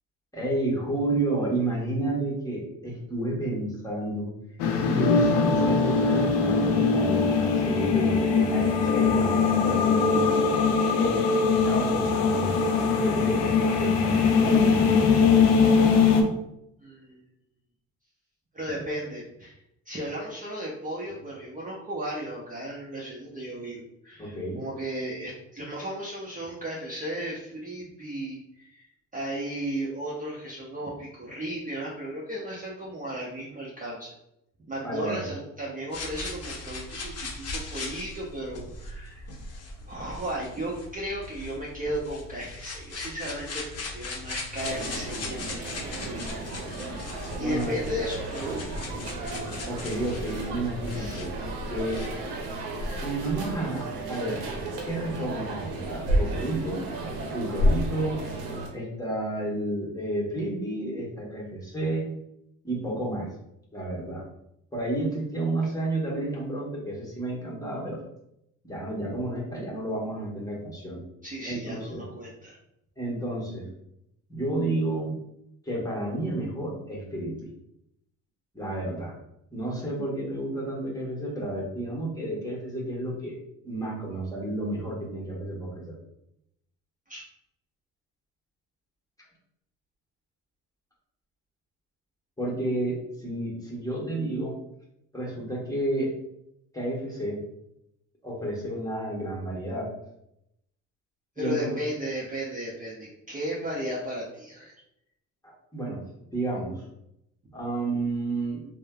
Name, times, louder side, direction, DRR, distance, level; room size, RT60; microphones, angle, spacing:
voice 1, 0.3-4.3 4.9-10.3 11.0-12.5 12.9-15.4 24.2-24.6 34.8-35.3 47.4-47.7 49.6-51.3 51.7-52.0 53.0-54.5 54.8-56.8 57.3-58.2 58.7-62.1 62.6-63.3 63.7-64.2 64.7-68.0 68.6-71.0 71.4-72.1 73.0-73.7 74.3-75.1 75.6-77.5 78.5-79.1 79.5-83.4 83.6-85.9 92.4-94.6 95.1-96.1 96.7-97.4 98.2-99.9 101.4-101.8 105.4-106.0 106.3-106.8 107.5-108.6, right 1 dB, 10° left, -4 dB, 1.1 m, -31 dB
sound 1, 4.6-16.2, left 5 dB, 90° left, 0.5 m, -22 dB
voice 2, 16.8-17.2 18.5-28.9 29.1-34.1 34.6-39.3 39.9-47.1 47.4-49.3 50.9-51.2 71.2-72.6 87.1-87.2 101.4-104.7, right 1 dB, 20° right, -5 dB, 0.6 m, -35 dB
sound 2, 35.9-52.1, left 3 dB, 40° left, 0.7 m, -39 dB
sound 3, 44.6-58.7, right 1 dB, 80° right, 0.7 m, -32 dB
3.1 x 2.1 x 2.2 m, 0.80 s
supercardioid pair, 65°, 40 cm